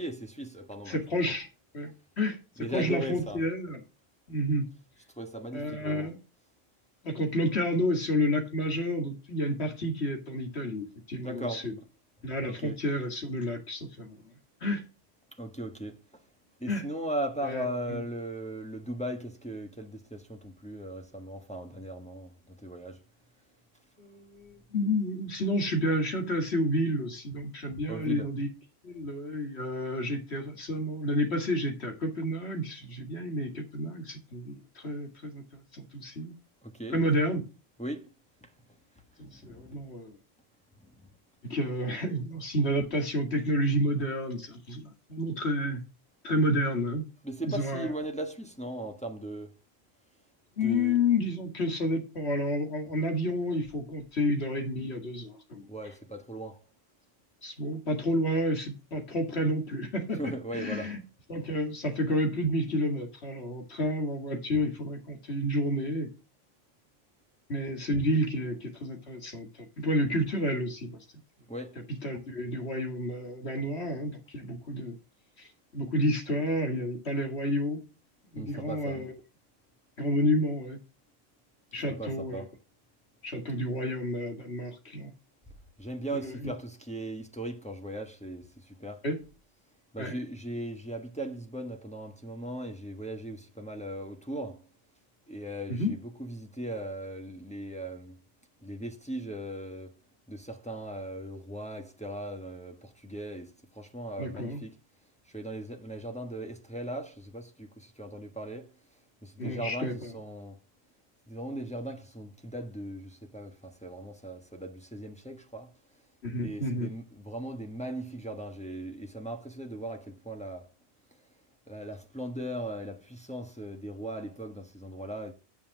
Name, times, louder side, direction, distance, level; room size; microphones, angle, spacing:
voice 1, 0.0-1.3 2.6-3.4 5.1-6.1 11.2-11.7 12.4-12.8 15.3-16.3 16.6-23.0 27.9-28.3 36.6-37.0 37.8-38.1 38.4-38.5 39.2-39.8 40.8-41.1 47.2-49.6 50.6-51.0 55.7-56.6 60.2-60.9 71.5-71.8 78.3-79.0 81.8-82.5 85.8-89.0 89.9-94.7 95.3-98.2 98.6-99.9 100.3-104.8 105.2-110.6 111.3-115.7 116.4-120.7 121.2-121.3 121.7-125.3, right 1 dB, 5° left, 1.3 m, -38 dB
voice 2, 0.9-1.5 1.7-2.4 2.7-3.8 4.3-4.7 5.5-6.2 7.0-11.7 12.2-14.2 14.6-14.8 16.7-16.8 17.4-18.0 24.0-28.5 28.8-36.3 36.9-37.4 39.2-40.2 41.5-45.8 46.2-47.0 47.5-47.9 50.6-55.7 57.4-60.2 60.5-61.0 61.3-66.1 67.5-71.0 72.0-75.0 75.4-77.8 78.3-79.1 80.0-80.8 81.7-82.4 83.2-85.1 86.2-86.5 89.0-89.2 90.0-90.1 95.7-95.9 104.2-104.6 109.4-110.1 116.2-116.9, left 1 dB, 80° left, 2.5 m, -30 dB
9.6 x 5.7 x 6.1 m
omnidirectional pair, 1.1 m